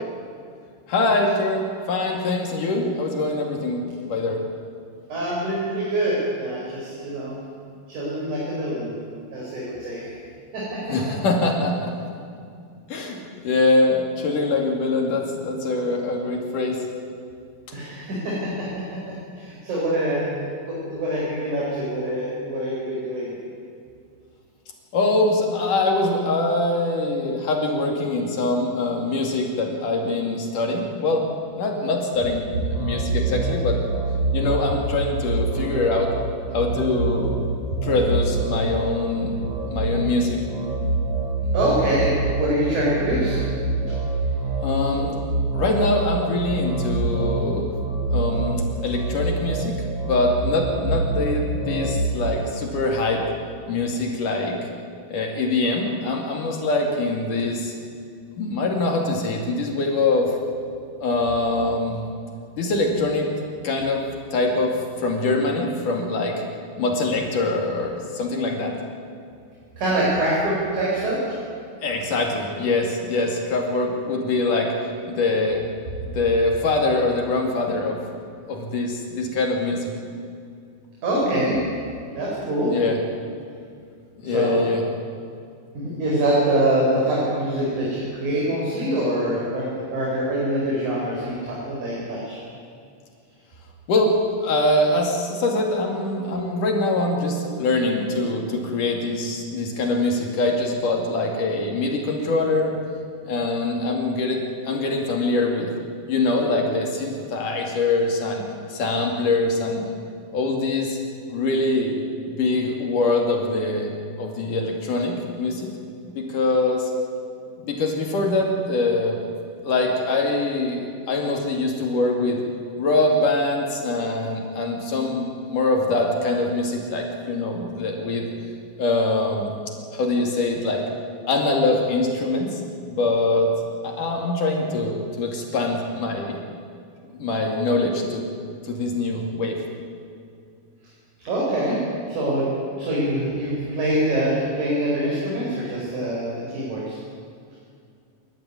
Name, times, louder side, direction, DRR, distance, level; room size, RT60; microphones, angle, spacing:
voice 1, 0.9-4.4 10.9-11.9 12.9-16.8 24.9-31.2 31.6-33.8 34.3-36.1 36.5-37.4 37.8-39.4 39.7-40.4 44.6-45.2 45.5-47.7 48.1-53.3 53.7-54.7 55.1-57.7 58.4-60.4 61.0-62.1 62.6-63.3 63.6-64.0 64.3-66.4 66.8-68.7 71.8-74.7 75.1-75.6 76.1-78.0 78.5-79.9 82.7-83.0 84.2-84.8 93.9-102.7 103.2-105.7 106.1-108.4 108.7-109.9 110.3-111.0 111.3-112.0 112.3-113.9 114.2-115.7 116.1-116.9 117.6-119.2 119.6-122.4 122.8-128.3 128.8-129.5 129.9-130.8 131.3-132.6 132.9-133.5 133.8-136.4 137.1-138.3 138.6-139.6, left 2 dB, 75° left, 1 dB, 4.1 m, -23 dB
voice 2, 5.1-7.4 7.9-8.9 9.3-10.1 10.5-11.1 17.7-19.0 19.3-23.3 41.5-42.1 42.4-43.4 69.8-71.2 81.0-81.6 82.1-82.7 84.2-84.6 85.7-92.4 141.2-141.8 142.1-142.5 142.8-147.0, right 1 dB, 65° right, -5 dB, 6.2 m, -24 dB
sound 1, 32.5-52.1, right 2 dB, 35° right, 8.8 m, -26 dB
27.0 x 13.5 x 9.8 m, 2.3 s
omnidirectional pair, 3.6 m